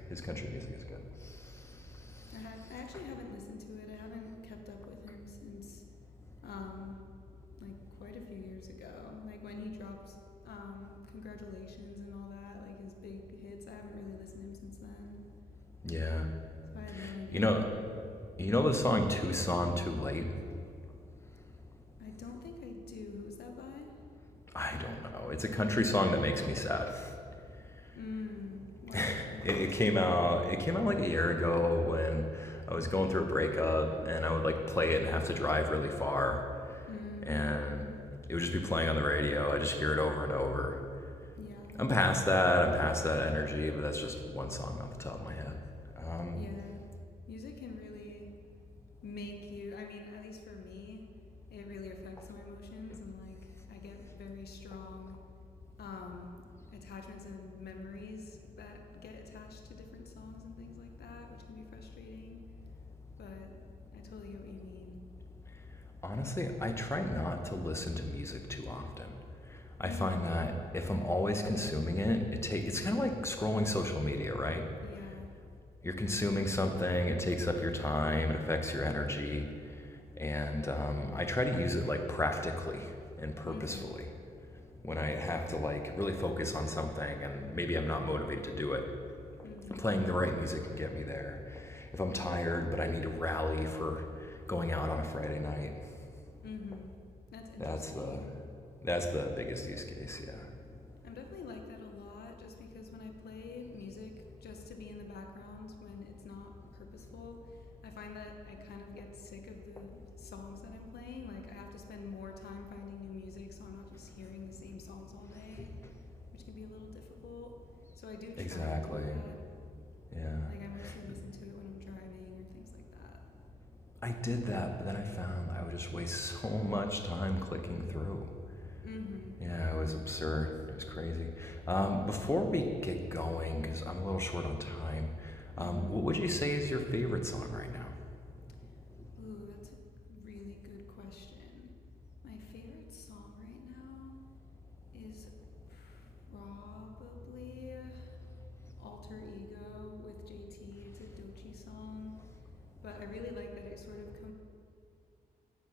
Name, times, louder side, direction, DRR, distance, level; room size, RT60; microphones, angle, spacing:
voice 1, 0.1-0.6 0.9-1.0 15.8-16.3 16.9-17.7 18.4-20.3 24.5-27.1 28.9-36.4 37.3-37.9 38.3-40.8 41.8-45.6 46.0-46.4 66.0-69.1 69.8-74.6 75.8-79.5 80.2-82.9 83.2-84.1 84.8-88.8 89.7-94.0 94.5-95.7 97.6-98.2 98.8-100.4 118.4-119.2 120.1-120.5 120.8-120.9 124.0-128.3 129.4-135.1 135.6-137.9, left 1 dB, 15° left, 5 dB, 0.9 m, -32 dB
voice 2, 2.3-5.8 6.4-7.0 7.6-10.2 10.4-15.2 16.7-17.6 22.0-23.9 27.9-29.6 36.9-37.5 41.4-41.8 46.3-46.8 47.3-48.3 49.0-51.0 51.5-55.2 55.8-56.4 56.7-62.4 63.2-63.5 63.9-65.0 69.8-70.4 74.8-75.3 83.4-84.0 89.4-89.9 96.4-96.9 97.3-98.3 101.0-104.1 104.4-115.7 116.3-117.5 118.0-119.4 120.5-123.2 128.8-129.4 135.6-136.0 139.2-139.8 140.1-141.7 142.2-144.2 144.9-145.3 145.7-148.2 148.8-152.1 152.8-154.3, left 4 dB, 80° left, 4 dB, 0.9 m, -47 dB
9.4 x 4.5 x 5.7 m, 2.4 s
cardioid pair, 65°, 16 cm